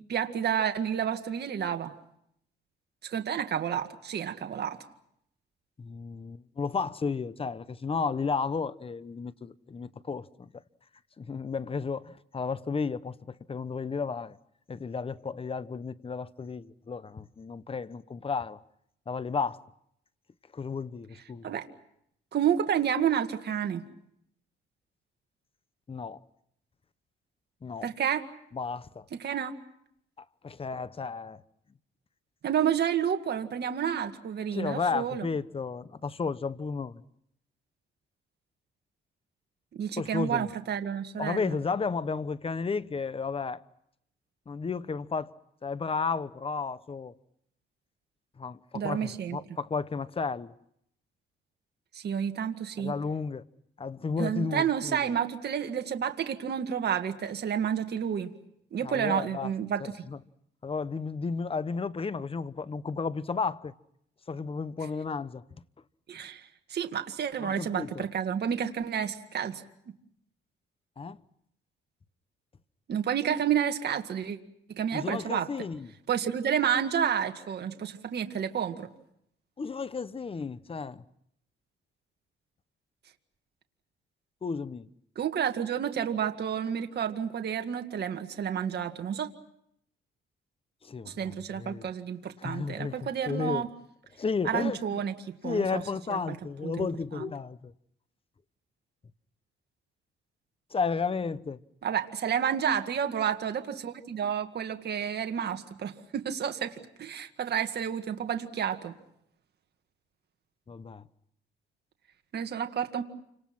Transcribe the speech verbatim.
i piatti da, i lavastoviglie li lava. Secondo te è una cavolata? Sì, è una cavolata. Mm, non lo faccio io, cioè, perché sennò li lavo e li metto, li metto a posto. Cioè, abbiamo preso la lavastoviglie apposta perché per non doverli lavare e li lavi, a, li lavi li metti in lavastoviglie. Allora non, non, pre, non comprarla, lavarli e basta. Che, che cosa vuol dire, scusa? Vabbè, comunque prendiamo un altro cane. No. No. Perché? Basta. Perché no? Perché, cioè... Ne abbiamo già il lupo, ne prendiamo un altro, poverino, sì, vabbè, da solo. Capito, da solo, siamo pure noi. Dici oh, che non vuole un fratello, una sorella. Ho capito, già abbiamo, abbiamo quel cane lì che, vabbè, non dico che non fa, cioè, è bravo, però, so, fa, fa, qualche, fa, fa qualche macello. Sì, ogni tanto sì. Alla lunga. Eh, te non sai, ma tutte le, le ciabatte che tu non trovavi, te, se le hai mangiati lui. Io no, poi le ho fatto finire. Allora dimmi, dimmi, dimmelo prima, così non, comp non comprerò più ciabatte. So che poi me le mangia. Sì, ma servono le ciabatte per caso, non puoi mica camminare scalzo. Eh? Non puoi mica camminare scalzo, devi camminare con le ciabatte. Poi se lui te le mangia, cioè, non ci posso fare niente, le compro. Userò i calzini, cioè. Scusami. Comunque l'altro giorno ti ha rubato, non mi ricordo, un quaderno e te se l'hai mangiato, non so sì, se dentro c'era qualcosa di importante, era quel quaderno sì, arancione tipo, sì, non so se c'era qualche appunto molto importante. Cioè, veramente. Vabbè, se l'hai mangiato, io ho provato, dopo se vuoi ti do quello che è rimasto, però non so se potrà essere utile, un po' baggiucchiato. Vabbè. Me ne sono accorta un po'.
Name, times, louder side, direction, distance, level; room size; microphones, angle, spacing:
voice 1, 0.1-1.9 3.0-4.8 21.4-21.7 22.3-23.8 27.8-28.3 29.1-29.5 32.4-35.3 39.8-41.6 48.7-49.4 51.9-53.0 54.2-58.3 58.7-59.9 66.1-69.6 72.9-74.4 74.7-75.5 76.1-78.9 85.2-89.3 91.1-93.7 94.5-95.8 96.1-96.4 96.6-96.9 97.1-97.3 101.8-108.9 112.3-113.0, right 8 dB, 55° right, 1.9 m, -30 dB
voice 2, 5.8-10.6 11.2-14.4 14.7-18.6 19.1-19.6 20.5-21.5 25.9-26.2 27.6-27.9 28.5-29.1 30.4-31.4 34.5-37.0 40.0-40.5 41.2-43.6 44.5-45.3 45.6-47.1 48.4-50.5 52.8-53.4 53.8-55.0 58.8-59.5 59.8-60.2 60.6-63.7 64.3-65.4 67.4-68.1 71.0-71.2 74.9-75.9 79.6-81.0 84.4-84.9 90.8-91.9 92.4-93.7 94.2-95.0 95.4-97.7 100.7-101.6 110.7-111.0, left 5 dB, 30° left, 0.9 m, -33 dB
29.5 x 26.0 x 6.0 m
cardioid pair, 90°, 20 cm